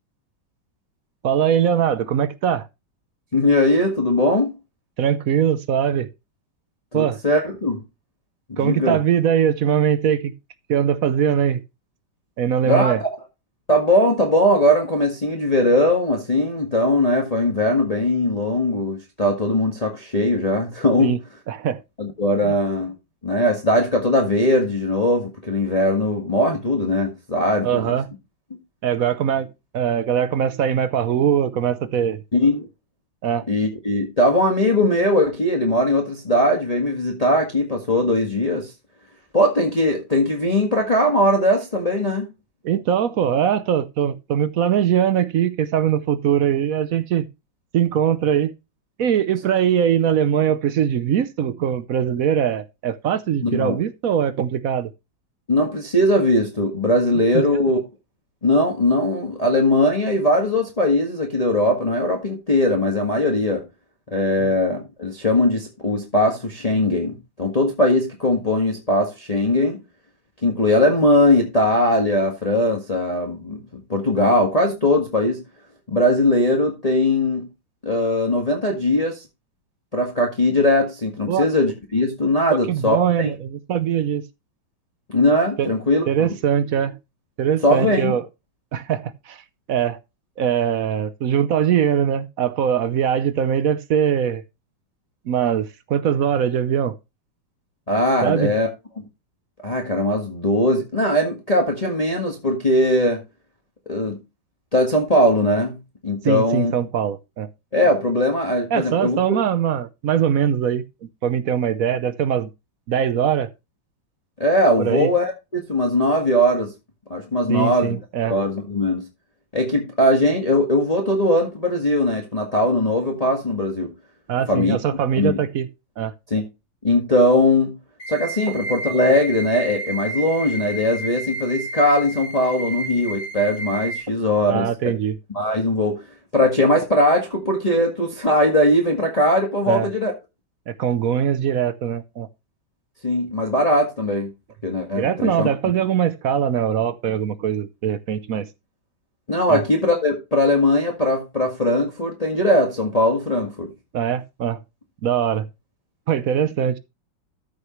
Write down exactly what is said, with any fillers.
Fala aí, Leonardo, como é que tá? E aí, tudo bom? Tranquilo, suave? Tudo Pô, certo? como que tá a Diga. vida aí ultimamente aí? Que, que anda fazendo aí, aí na Ah, Alemanha? tá, tá bom, tá bom. Agora um comecinho de verão, assim, então, né? Foi um inverno bem longo, acho que tava todo mundo de saco cheio já. Então, Sim. agora, né? A cidade fica toda verde de novo, porque no inverno morre tudo, né? As árvores, Aham. assim. É, agora come, a galera começa a ir mais pra rua, começa a ter. Sim. É, E, e tava um amigo meu aqui, ele mora em outra cidade, veio me visitar aqui, passou dois dias. Pô, tem que, tem que vir pra cá uma hora dessas também, né? então, pô, é, tô, tô, tô me planejando aqui, quem sabe no futuro aí a gente se encontra aí. E, e pra ir aí na Alemanha eu preciso de visto? Como brasileiro é, é fácil de tirar o Não. visto ou é complicado? Não precisa visto. Não precisa. Brasileiro, não, não. Alemanha e vários outros países aqui da Europa, não é a Europa inteira, mas é a maioria. É, eles chamam de es- o espaço Schengen. Então, todos os países que compõem o espaço Schengen, que inclui Alemanha, Itália, França, Portugal, quase todos os países, brasileiro tem ah, noventa dias para ficar aqui direto, assim. Tu não Pô, precisa de visto, pô, nada, que tu só bom, hein? vem, Eu não sabia disso. né? Te- Tranquilo. Interessante, é. Só Interessante. vem. Eu, é, é, juntar o dinheiro, né? A, pô, a viagem também deve ser umas quantas horas de avião, Ah, sabe? é. Ah, cara, umas doze. Não, é, cara, pra ti é menos porque eh, tá de São Paulo, né? Sim, sim, Então, São Paulo. É, é, o problema, ah, por É, exemplo, só, eu só vou. uma, uma, mais ou menos aí, para mim ter uma ideia. Deve ser umas dez horas É, o por voo aí. é isso, umas nove horas. Acho que umas Sim, nove sim, dez é. horas, mais ou menos. É que a gente, eu, eu vou todo ano pro Brasil, né? Tipo, Natal, Ano Novo, eu passo no Brasil. Ah, sim, a Família, sua família tá família. aqui. Ah, Sim. Então, só que assim, para Porto Alegre, né, é, é mais longe, né? Daí às vezes tem que fazer escala em São Paulo ou no Rio, aí tu perde mais X ah, horas, é entendi. mais um voo. Pra ti é mais prático porque tu sai daí, vem pra cá e depois volta É, direto. é Congonhas direto, né? Ah. Sim, mais barato também, porque, né, Direto daí não, só... deve fazer alguma escala na Europa, alguma coisa de repente, mas Não, é. aqui para para Alemanha, para para Frankfurt tem direto, São Paulo, Frankfurt. Ah, é? Ah, da hora. Foi interessante.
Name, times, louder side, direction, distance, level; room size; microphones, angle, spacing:
voice 1, 1.2-2.7 5.0-6.1 6.9-7.2 8.6-10.3 10.7-11.6 12.4-13.0 21.0-21.2 21.5-21.8 22.4-22.5 27.6-28.1 28.8-29.5 29.7-32.2 33.2-33.5 42.6-47.3 47.7-48.5 49.0-54.9 57.3-57.4 64.4-64.5 81.3-81.5 82.5-84.2 85.6-85.7 86.1-87.0 87.4-88.2 88.7-89.4 89.7-90.0 90.4-94.4 95.3-97.0 98.2-98.5 106.2-107.5 108.7-110.8 111.2-112.5 112.9-113.5 114.8-115.1 117.5-118.4 124.3-125.7 126.0-126.1 134.5-135.2 139.7-139.9 140.7-142.3 145.0-148.5 149.5-149.6 153.9-154.6 155.0-155.5 156.1-156.8, right 9 dB, 60° right, 0.9 m, -21 dB
voice 2, 3.3-4.6 6.9-7.8 8.5-9.0 12.6-12.9 13.7-21.2 22.0-22.9 23.2-27.9 32.3-32.7 33.5-38.7 39.3-42.3 53.4-53.8 55.5-57.8 58.4-63.6 64.1-69.8 70.4-73.6 73.9-75.4 75.9-77.5 77.8-79.2 79.9-83.3 85.1-86.3 87.6-88.2 97.9-98.7 99.6-103.2 103.9-104.2 104.7-105.8 106.0-106.7 107.7-109.2 114.4-116.7 117.1-118.0 118.3-119.1 119.5-123.9 124.5-124.8 125.2-125.4 126.3-126.4 126.8-127.7 128.1-134.9 135.3-136.0 136.3-140.1 143.0-144.3 144.6-145.5 149.3-153.7, left 1 dB, 20° left, 1.6 m, -20 dB
sound 1, 128.0-134.0, right 2 dB, 40° left, 2.6 m, -31 dB
13.5 x 6.4 x 3.1 m
omnidirectional pair, 2.1 m